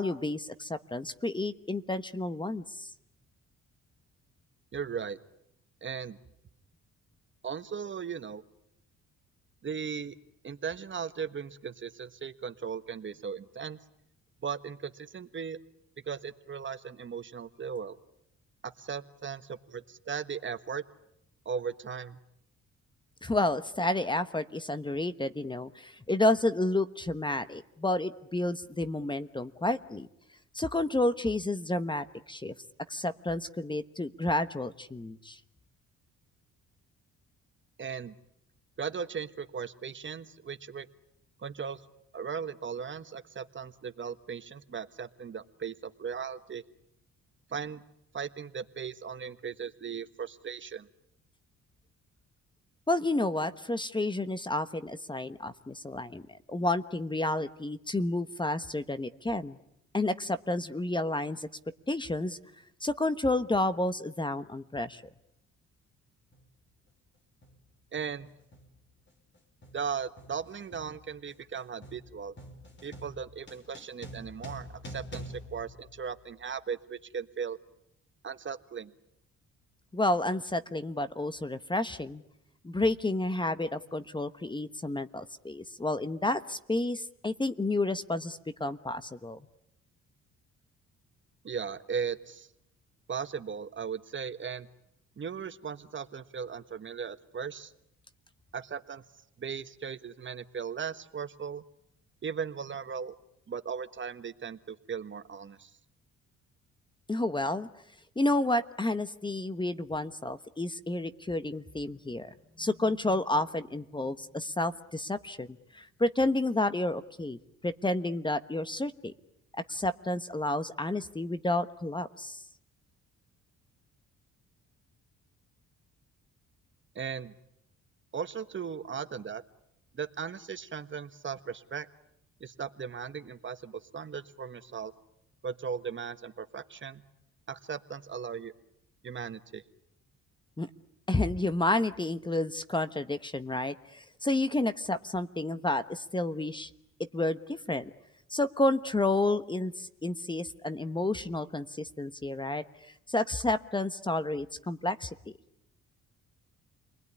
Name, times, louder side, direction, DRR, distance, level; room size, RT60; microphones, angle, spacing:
voice 1, 0.0-2.9 23.2-30.1 30.5-32.5 32.9-35.4 52.9-59.6 59.9-61.5 61.9-62.4 62.8-65.0 79.9-82.2 82.6-89.4 107.1-107.7 108.2-117.4 117.6-119.1 119.5-122.4 140.6-140.7 141.1-146.7 147.1-147.9 148.3-155.1, left 2 dB, 15° left, 12 dB, 1.2 m, -30 dB
voice 2, 4.7-5.2 5.8-6.2 7.4-8.4 9.6-10.1 10.4-13.8 14.4-15.6 16.0-18.0 18.6-20.8 21.4-22.2 37.8-38.1 38.8-40.9 41.4-41.8 42.1-46.6 47.5-47.8 48.1-50.9 67.9-68.3 69.7-72.3 72.8-77.6 78.2-78.9 91.4-92.5 93.1-94.7 95.2-97.7 98.5-99.0 99.4-101.6 102.2-103.1 103.5-105.7 126.9-127.3 128.1-129.4 129.9-131.9 132.4-134.9 135.4-137.0 137.5-138.5 139.0-139.6, right 6 dB, 40° right, 11 dB, 1.4 m, -37 dB
Dark Drumbeat, 66.3-66.5 67.4-67.7 68.0-76.5, equal, 40° left, 5.6 m, -47 dB
29.5 x 20.5 x 9.8 m, 0.79 s
cardioid pair, 90°, 30 cm